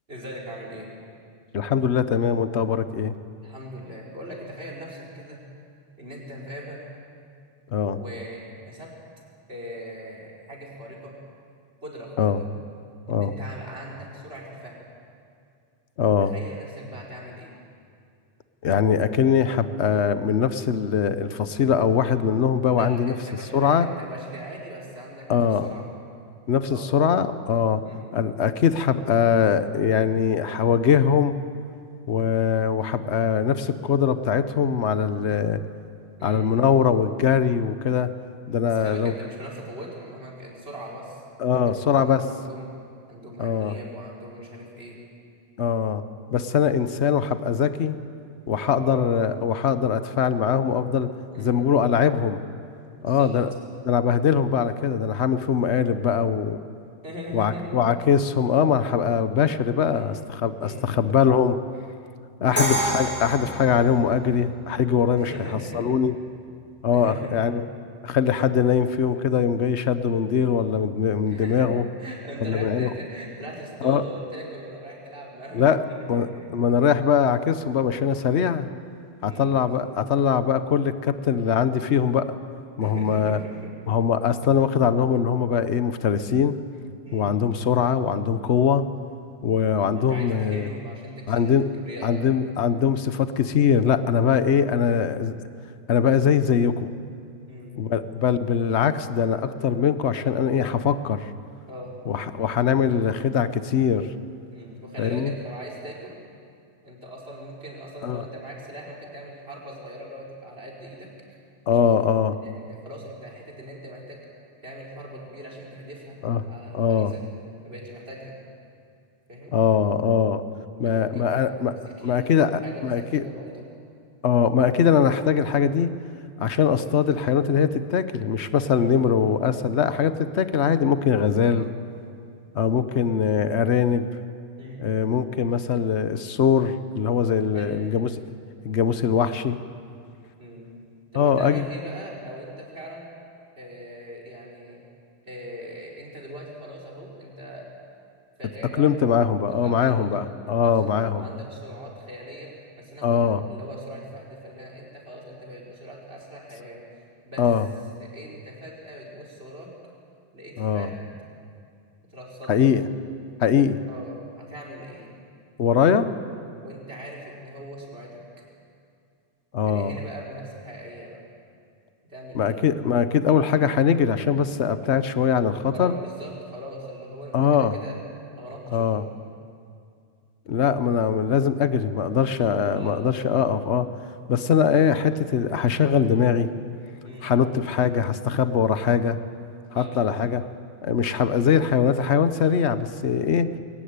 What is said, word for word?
ازيك عامل ايه؟ الحمد لله تمام، وانت اخبارك ايه؟ الحمد لله. بقول لك تخيل نفسك كده ان انت في غابة اه. واكتسبت آه، حاجة خارقة، قدرة خارقة، اه. ان انت اه. عم- عندك سرعة الفهم. اه. تخيل نفسك بقى هتعمل ايه؟ يعني اكني هبقى من نفس ال- الفصيلة او واحد منهم بقى، وعندي لا، انت نفس مش انت السرعة. هتبقى شرير عادي بس عندك نفس اه. السرعة. نفس السرعة. اه. مم. ال- اكيد هبقى، يعني هواجههم و- وهبقى نفس القدرة بتاعتهم على ال- على مم. المناورة والجري وكده. ده بس انا انت لو. مش بنفس قوتهم، انا كانت سرعة بس. اه، لكن سرعة هم بس. عندهم عندهم اه. احلام وعندهم مش عارف ايه. اه، بس انا انسان وهبقى ذكي، وهقدر وهقدر اتفاعل معاهم وافضل زي ما مم. بيقولوا العبهم. اه، ده بالظبط. ده انا بهدلهم بقى على كده، ده انا هعمل فيهم مقالب بقى و... وعك... وعاكسهم. اه، ما أنا هبقى بشري بقى، استخب... استخبى لهم، احدف حاجه احدف حاجه عليهم واجري، هيجي ورايا مش هيحصلوني. اه، يعني اخلي حد نايم فيهم كده، يوم جاي شده من ديله ولا من دم- من دماغه انت ولا من رحت عينه. طلعت تصطاد اه. وقلت لي كنت رايح تلعب لا، مرمي. ما ما انا رايح بقى اعكسهم بقى، مش انا سريع. هطلع بقى هطلع بقى كل الكابتن اللي عندي فيهم بقى. ما هم ما هم اصلا انا واخد عنهم ان هم بقى ايه، مفترسين، وعندهم سرعة وعندهم قوة، انت وعندهم عايز آه، تهينهم عشان تكسبهم عندهم بالكبرياء يعني. عندهم عندهم صفات كتير. لا، انا بقى ايه، انا انا بقى زي زيكم. مم. بل, بل بالعكس، ده انا اكتر منكم، عشان انا ايه، هفكر اه. وح- وهنعمل خدع كتير. مم. وخلي بالك فاهمني. انت لو عايز تاكل، انت اصلا ممكن اصلا لو اه. انت معاك سلاح ممكن تعمل حربة صغيرة اللي هو تبقى على قد ايدك. اه. عشان اه. انت خلاص، انت حتة ان انت محتاج تعمل حربة كبيرة عشان تهدفها اه. على اه. الفريسة. ما بقتش محتاجها. فاهم؟ اه. اه. ما يعني ما ما, ما سكينة اكيد او حاجة ما مثلا اكيد تبقى افضل. اه ما اكيد انا هحتاج الحاجه دي عشان اصطاد الحيوانات اللي هي تتاكل، مش مثلا نمر واسد، لا، حاجات تتاكل عادي، ممكن غزال، او ممكن آه، ارانب، مم. آه، ممكن مثلا الثور اللي هو زي ال- حلوة دي. الجاموس الجاموس الوحشي. مم. طب اه. هتعمل اجي. ايه بقى لو انت فعلا آه يعني آه انت دلوقتي خلاص اهو انت في غابة اتأقلمت معاهم بقى، اه معاهم واتأقلمت بقى، اه بالظبط معاهم. وعندك سرعات خيالية. بس انا بقول اه. اللي هو سرعة فهد، فاللي انت خلاص انت بقيت بسرعة اسرع حيوان. اه. بس انت فجأة بتبص وراك لقيت اه. فهد اترصد. حقيقي. حقيقي. اه، هتعمل ايه ورايا. وانت عارف ان هو سرعتك؟ يعني هنا اه. بقى المنافسة الحقيقية بقى. هتعمل ما ايه؟ اكيد ما اكيد اول حاجه هنجري عشان بس ابتعد شويه عن اه الخطر. بالظبط، خلاص اللي هو انت كده اه. كده قربت اه. تشوفه. لا، ما انا لازم اجري، ما اقدرش ما اه. اقدرش اقف. اه. بس انا ايه، حته ال- هشغل دماغي، امم. هنط في حاجه، هستخبى ورا حاجه، هطلع اه. لحاجه. مش هبقى زي الحيوانات، الحيوان سريع بس ايه،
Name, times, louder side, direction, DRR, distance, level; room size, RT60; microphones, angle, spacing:
voice 1, 0.1-0.9 3.4-5.4 6.0-6.8 7.9-8.9 9.5-11.1 11.8-12.5 13.1-14.8 16.2-17.5 22.7-25.9 26.7-26.9 27.8-28.1 36.2-36.4 38.6-41.2 41.5-42.7 43.1-45.0 48.7-49.0 51.3-51.5 53.0-53.3 57.0-57.8 59.9-60.1 60.6-60.8 62.5-62.7 65.2-66.0 66.9-67.5 71.3-71.7 72.0-76.5 79.2-79.5 79.8-79.9 82.8-83.9 87.0-87.3 89.9-92.3 94.7-94.9 97.5-97.8 101.7-101.9 104.5-106.2 106.8-111.1 111.7-111.8 112.4-114.2 114.6-116.2 116.5-117.2 117.6-118.4 119.3-119.6 120.8-121.5 122.0-123.6 128.9-129.1 131.5-131.8 134.6-134.8 137.5-137.8 140.4-140.7 141.1-143.1 143.6-144.8 145.3-147.6 148.4-149.2 149.5-152.5 152.8-156.8 157.3-157.5 158.0-159.7 160.3-161.1 162.1-162.7 163.9-165.1 166.6-168.2 169.6-171.2 172.1-172.6 175.6-178.0 178.3-179.2 182.6-183.0 187.0-187.3 189.7-189.9, equal, 60° right, -1 dB, 4.6 m, -40 dB
voice 2, 1.5-3.1 7.7-8.0 12.2-12.4 13.1-13.4 16.0-16.3 18.6-23.1 23.5-23.9 25.3-25.7 26.5-27.8 28.1-31.4 32.1-35.6 36.2-38.1 38.5-39.1 41.4-42.2 43.4-43.7 45.6-46.0 46.3-48.0 48.5-51.1 51.4-52.4 53.0-53.5 53.8-56.6 57.3-61.6 62.4-65.3 65.7-66.1 66.8-67.6 68.0-71.8 72.4-72.9 73.8-74.0 75.5-75.8 76.1-78.7 79.2-82.2 82.8-83.4 83.9-86.5 87.1-88.8 89.4-90.7 91.3-91.6 92.0-95.3 95.9-96.9 97.8-101.3 102.1-104.1 105.0-105.3 108.0-108.2 111.7-112.4 116.2-116.4 116.7-117.1 119.5-120.4 120.8-121.8 122.0-123.2 124.2-125.9 126.4-131.7 132.5-134.1 134.8-138.1 138.6-139.6 141.2-141.6 148.8-151.3 153.0-153.4 157.4-157.7 160.6-160.9 162.5-162.8 163.4-163.8 165.6-166.1 169.5-170.0 172.3-176.0 177.3-177.8 178.7-179.0 180.5-183.9 184.3-186.5 187.2-189.2 189.8-190.5 190.8-193.5, left 7 dB, 70° left, 12 dB, 1.2 m, -22 dB
Crash cymbal, 62.6-64.5, equal, 10° left, 2.1 m, -27 dB
22.0 x 17.0 x 9.5 m, 2.3 s
omnidirectional pair, 1.2 m